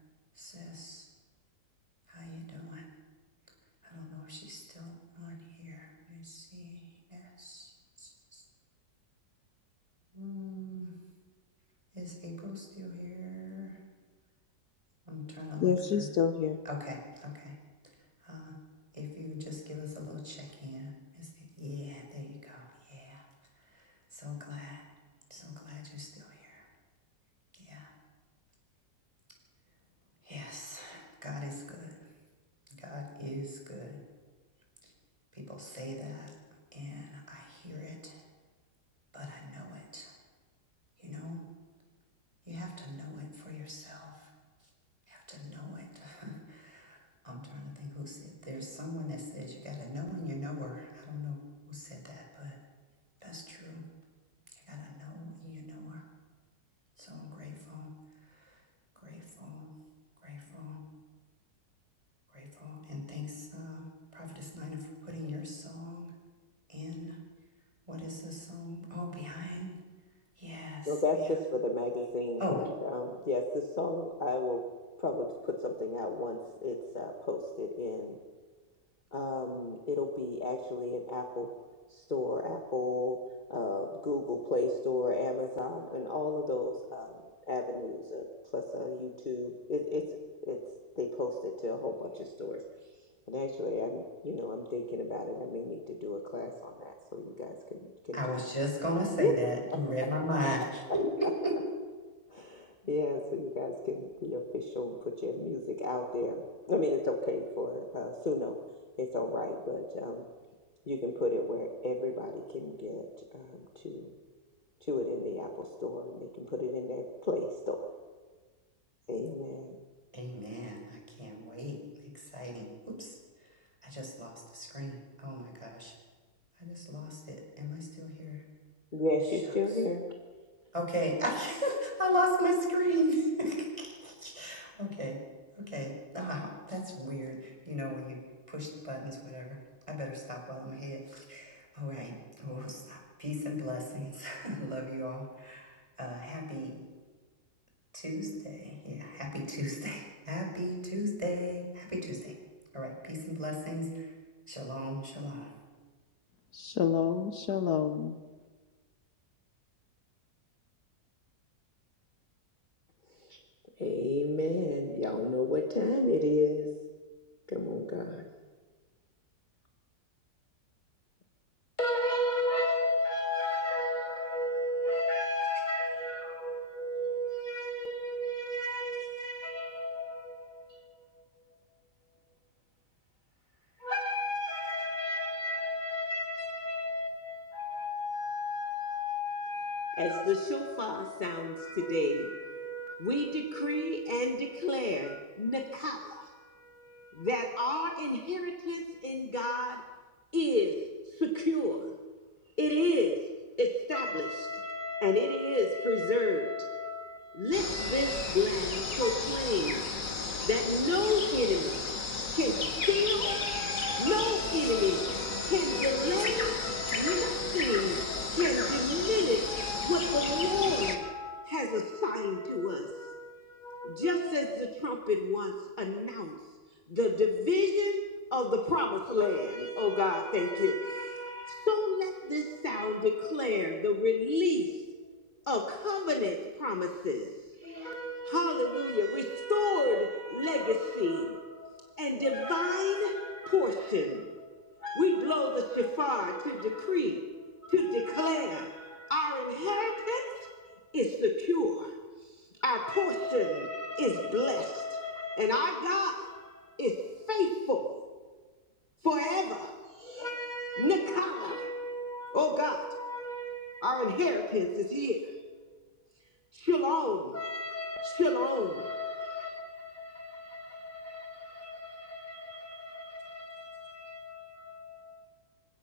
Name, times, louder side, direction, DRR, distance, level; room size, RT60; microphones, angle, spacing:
voice 1, 0.3-1.1 2.1-2.9 3.8-7.7 8.0-8.4 10.1-11.0 11.9-13.8 15.0-16.1 16.6-17.6 18.2-18.6 18.9-23.2 23.6-24.8 25.3-26.7 27.5-27.9 30.2-31.9 32.8-34.0 34.8-34.9 35.3-36.3 36.7-38.2 39.1-40.1 41.0-41.5 42.4-44.3 45.1-51.4 51.7-52.6 53.2-53.9 54.5-56.0 57.0-57.9 58.3-58.6 58.9-59.7 60.2-60.8 62.3-66.1 66.7-67.2 67.9-69.8 70.4-71.3 72.4-72.6 98.1-101.5 120.1-123.6 123.8-125.9 126.6-128.4 129.1-129.4 129.7-129.8 130.7-135.2 135.5-138.2 138.5-139.6 139.9-146.8 147.9-152.4 152.7-154.1 154.5-155.5, equal, 15° right, 1 dB, 4.8 m, -38 dB
voice 2, 15.6-16.6 156.5-158.2, left 8 dB, 65° left, 9 dB, 1.4 m, -29 dB
voice 3, 70.8-74.6 75.0-78.2 79.1-81.5 81.9-83.2 83.5-87.1 87.5-88.3 88.5-90.0 90.5-90.6 91.0-92.6 93.3-97.5 98.1-98.4 99.2-99.3 102.3-106.4 106.7-108.6 109.0-110.2 110.9-113.0 113.3-114.1 114.9-117.8 119.1-119.8 128.9-130.0 163.8-166.7 167.5-168.2 171.8-181.0 183.8-199.8 200.3-200.7 201.1-201.9 202.6-203.2 203.6-211.9 212.3-226.4 226.9-228.0 228.3-234.8 235.5-237.3 237.6-251.9 252.2-258.0 259.0-265.3 266.5-275.3, left 2 dB, 30° left, 3 dB, 1.5 m, -31 dB
sound 1, 207.5-221.0, left 4 dB, 50° left, 2.1 m, -34 dB
26.5 x 17.0 x 5.9 m, 1.4 s
omnidirectional pair, 1.9 m